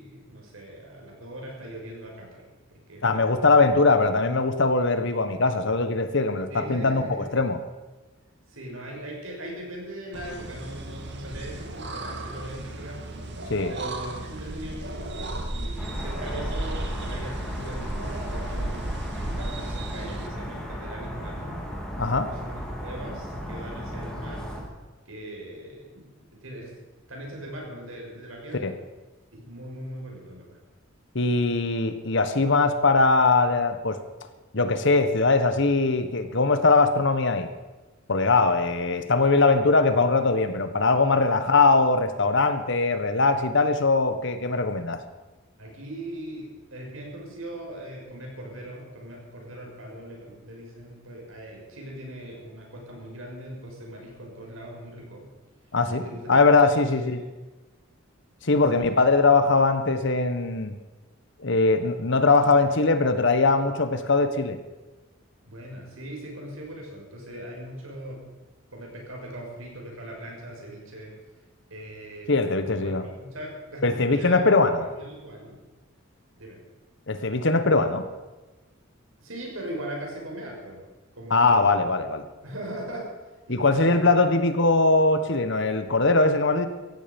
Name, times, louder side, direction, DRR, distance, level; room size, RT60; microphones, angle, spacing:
voice 1, 0.0-3.6 6.5-7.3 8.5-13.1 13.7-21.6 22.3-24.5 25.1-26.7 27.1-28.7 29.3-30.6 41.3-41.4 45.6-55.3 55.8-56.3 56.6-57.3 58.6-59.0 65.5-68.3 68.7-71.1 71.7-72.3 72.8-74.4 74.8-75.6 76.4-76.6 79.2-80.8 81.2-81.7 82.4-83.1 83.5-84.2, right 1 dB, 85° right, -1 dB, 6.0 m, -40 dB
voice 2, 3.0-7.6 13.5-13.7 22.0-22.3 28.6-28.7 31.1-34.0 34.5-37.5 38.1-45.0 55.7-56.0 56.3-57.2 58.4-60.7 61.4-64.6 72.3-73.0 73.8-74.9 77.1-78.0 81.3-82.3 83.5-86.7, left 3 dB, 60° left, 9 dB, 1.4 m, -21 dB
sound 1, 10.1-20.3, right 1 dB, 60° right, 2.0 m, -34 dB
sound 2, 15.8-24.6, equal, 5° left, 3.0 m, -35 dB
17.5 x 15.0 x 5.4 m, 1.2 s
head